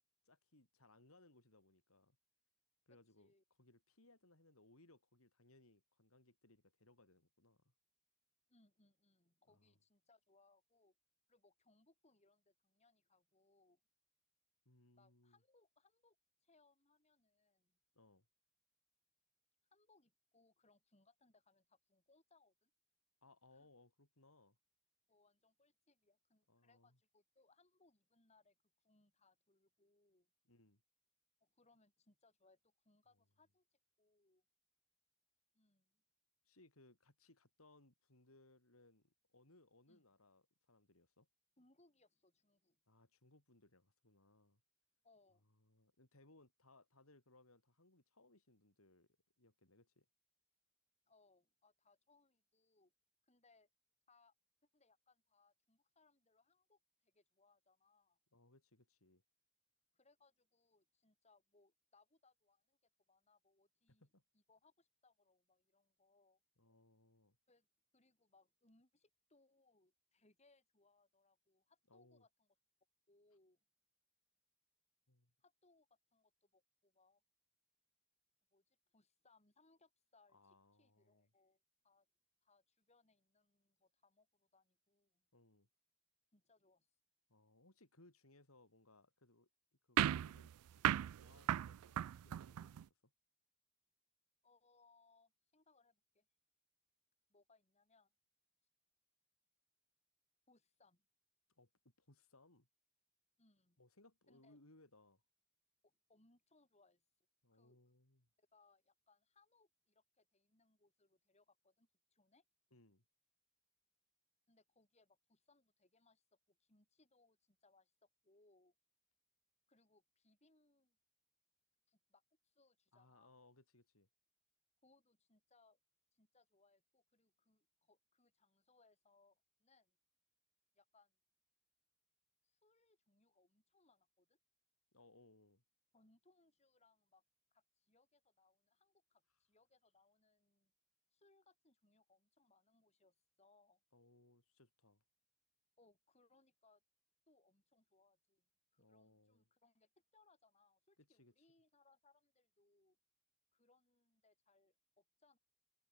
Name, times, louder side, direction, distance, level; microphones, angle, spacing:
voice 1, 0.2-2.2 2.9-3.3 3.6-7.7 9.5-9.8 14.6-15.4 17.9-18.3 23.2-24.6 26.5-27.0 30.4-30.8 36.4-41.3 42.9-44.6 45.6-49.1 49.4-50.1 58.3-59.2 63.9-64.2 66.6-67.4 71.9-72.3 75.1-75.3 80.3-81.3 85.3-85.7 87.3-89.5 89.8-93.1 101.5-102.7 103.8-105.2 107.4-108.3 112.7-113.0 122.9-124.1 134.9-135.6 143.9-145.0 148.8-149.5 151.0-151.5, left 2 dB, 75° left, 4.4 m, -68 dB
voice 2, 2.9-3.4 8.5-11.0 11.3-13.8 14.9-17.8 19.7-22.7 23.5-23.7 25.1-30.3 31.4-34.4 35.5-36.0 39.9-40.0 41.6-42.8 45.0-45.5 51.1-52.9 53.2-53.7 54.1-54.3 54.7-58.2 59.9-62.8 63.1-64.1 64.3-66.4 67.5-67.7 67.9-72.5 73.1-73.6 75.4-77.2 78.5-81.6 81.8-82.1 82.4-85.2 86.3-86.9 94.4-96.3 97.3-98.1 100.5-101.1 103.4-103.8 104.3-104.6 105.8-107.0 107.5-107.8 108.4-112.4 114.5-118.7 119.7-121.0 121.9-123.4 124.8-125.8 126.1-130.0 130.7-131.2 132.4-134.4 135.9-137.2 137.5-140.7 141.1-143.8 145.8-146.8 147.3-148.5 148.7-153.0 153.5-155.4, left 3 dB, 30° left, 4.0 m, -74 dB
sound 1, 90.0-92.8, right 11 dB, 90° right, 0.3 m, -37 dB
head